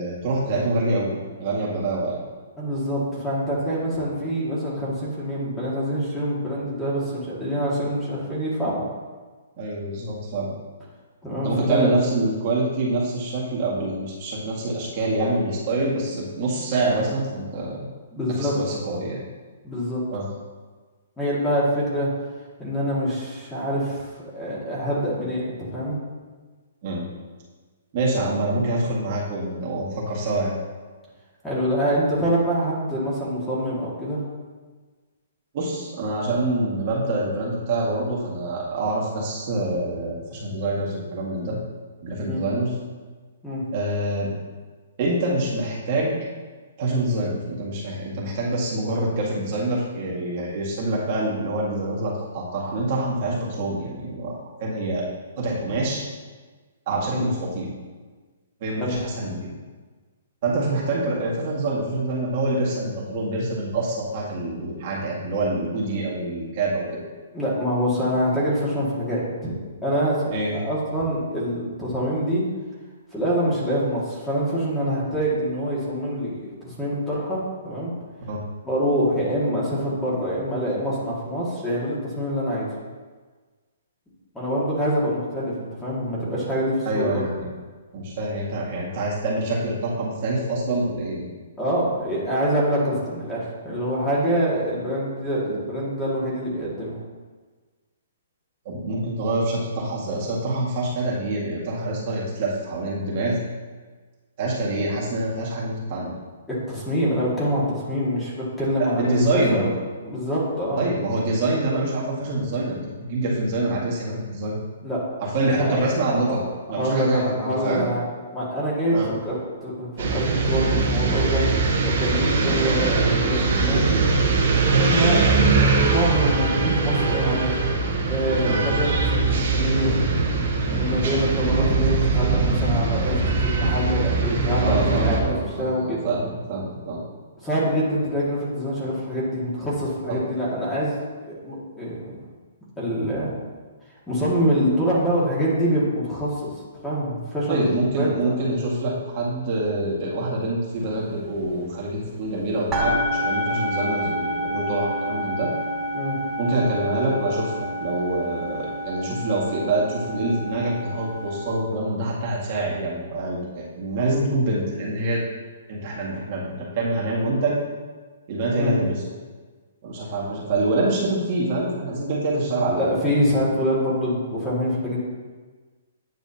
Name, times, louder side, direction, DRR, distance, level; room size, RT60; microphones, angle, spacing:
voice 1, 0.0-2.2 9.6-10.5 11.4-17.9 18.4-19.2 20.1-20.3 26.8-27.1 27.9-30.5 35.5-41.6 42.0-42.7 43.7-44.3 45.0-46.2 46.8-55.0 55.4-56.1 56.9-57.7 58.6-59.5 60.4-67.0 70.3-70.5 78.3-78.4 86.9-87.5 87.9-91.3 98.7-103.4 104.4-106.1 109.0-109.7 110.8-114.6 115.2-116.4 116.7-117.8 118.9-119.1 124.7-124.9 128.4-128.6 134.6-137.0 140.1-140.2 147.5-155.5 156.4-165.2 165.7-167.6 168.3-169.0 169.8-172.9, right 2 dB, 45° right, -5 dB, 1.9 m, -25 dB
voice 2, 2.6-8.8 11.2-11.9 18.1-18.6 19.6-20.0 21.2-22.1 22.6-26.0 31.4-34.2 42.3-42.4 43.4-43.6 57.1-57.2 58.8-59.0 67.3-69.5 69.8-72.4 73.1-77.9 78.6-82.7 84.3-87.2 91.6-97.0 106.5-109.7 110.0-110.8 114.8-115.0 115.6-115.8 116.1-116.3 116.8-118.0 118.3-119.0 119.2-121.4 121.8-123.9 124.6-125.3 125.6-127.6 128.1-130.0 130.7-136.1 137.4-142.2 142.8-143.4 144.1-146.5 146.8-148.4 155.9-156.2 168.6-168.7 172.8-175.0, equal, 10° left, -7 dB, 2.0 m, -25 dB
sound 1, 120.0-135.2, right 3 dB, 65° right, 1.6 m, -21 dB
sound 2, 150.8-151.0 151.2-152.3 152.7-161.5, equal, 10° right, 2.3 m, -29 dB
9.5 x 6.2 x 2.8 m, 1.4 s
hypercardioid pair, 155°, 0 cm